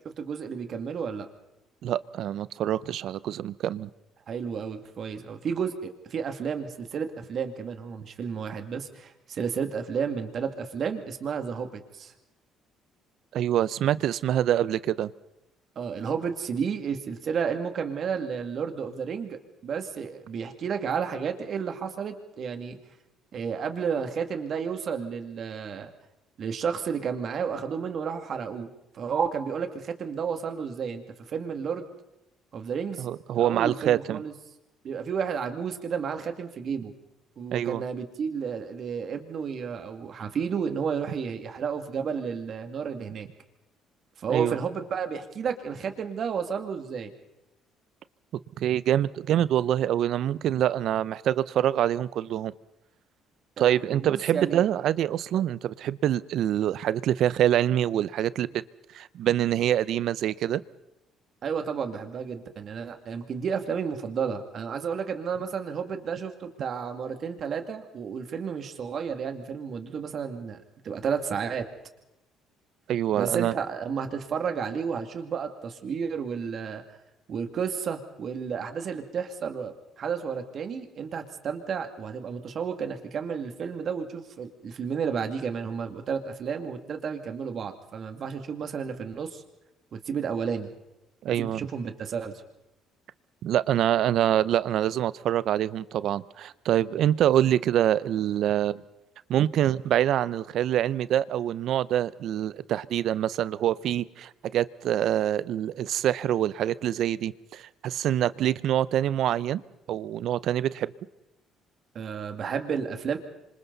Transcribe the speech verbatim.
شفت الجزء اللي بيكمله ولا لا؟ لا، آه، ما اتفرجتش على جزء مكمل. حلو قوي، كويس قوي. في جزء، في افلام، سلسله افلام كمان، هو مش فيلم واحد بس، سلسله افلام من ثلاث افلام اسمها ذا هوبيتس. ايوه، سمعت اسمها ده قبل كده. اه، الهوبيتس دي السلسله المكمله للورد اوف ذا رينج، بس بيحكي لك على حاجات إيه اللي حصلت يعني، آه، قبل ما الخاتم ده يوصل لل للشخص اللي كان معاه واخدوه منه وراحوا حرقوه. فهو كان بيقول لك الخاتم ده وصل له ازاي. انت في فيلم اللورد اوف ذا رينجز هو في هو مع اول الفيلم الخاتم. خالص بيبقى في واحد عجوز كده معاه الخاتم في جيبه، ايوه. وكان بيديه ل- لابنه ي- او حفيده ان هو يروح ي- يحرقه في جبل النار اللي هناك. فهو في ايوه. الهوبت بقى بيحكي لك الخاتم ده وصل له ازاي. اوكي، جامد جامد والله اوي. انا ممكن، لا انا محتاج اتفرج عليهم كلهم. طيب انت بص بتحب يعني، ده عادي اصلا؟ انت بتحب ال- الحاجات اللي فيها خيال علمي والحاجات اللي بتبان ان هي قديمة زي كده؟ ايوه طبعا بحبها جدا يعني. انا يمكن دي افلامي المفضله. انا عايز اقول لك ان انا مثلا الهوبت ده شفته بتاع مرتين ثلاثه، والفيلم مش صغير يعني، الفيلم مدته مثلا بتبقى ثلاث ساعات. ايوه. بس انت انا اما هتتفرج عليه وهتشوف بقى التصوير وال والقصه والاحداث اللي بتحصل حدث ورا التاني، انت هتستمتع وهتبقى متشوق انك تكمل الفيلم ده وتشوف الفيلمين اللي بعديه كمان. هما ثلاث افلام والثلاثه بيكملوا بعض، فما ينفعش تشوف مثلا اللي في النص وتسيب الاولاني، لازم ايوه. تشوفهم بالتسلسل. لا انا انا لا انا لازم اتفرج عليهم طبعا. طيب انت قول لي كده، ال- ممكن بعيدا عن الخيال العلمي ده او النوع ده ال- تحديدا، مثلا اللي هو فيه حاجات آه، ال- السحر والحاجات اللي زي دي، حاسس انك ليك نوع تاني معين او نوع تاني بتحبه؟ أه بحب الافلام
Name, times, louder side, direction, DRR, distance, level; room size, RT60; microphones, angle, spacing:
voice 1, 0.2-1.3 4.3-12.1 15.8-22.8 23.3-25.9 26.4-28.7 28.9-31.9 32.5-33.1 33.4-34.3 34.8-36.9 37.4-43.3 44.2-47.1 53.6-54.7 61.4-71.7 73.1-77.0 77.3-89.4 89.9-90.7 91.3-92.4 111.9-113.2, right 6 dB, 50° right, 6 dB, 2.4 m, -32 dB
voice 2, 1.8-3.9 13.3-15.1 33.0-34.2 37.5-37.8 44.3-44.6 48.6-52.5 53.6-58.6 58.9-60.6 72.9-73.5 91.2-91.6 93.4-98.8 99.3-109.6 109.9-110.9, right 11 dB, 65° right, 18 dB, 0.7 m, -25 dB
27.5 x 25.5 x 4.1 m, 0.92 s
cardioid pair, 100°, 0 cm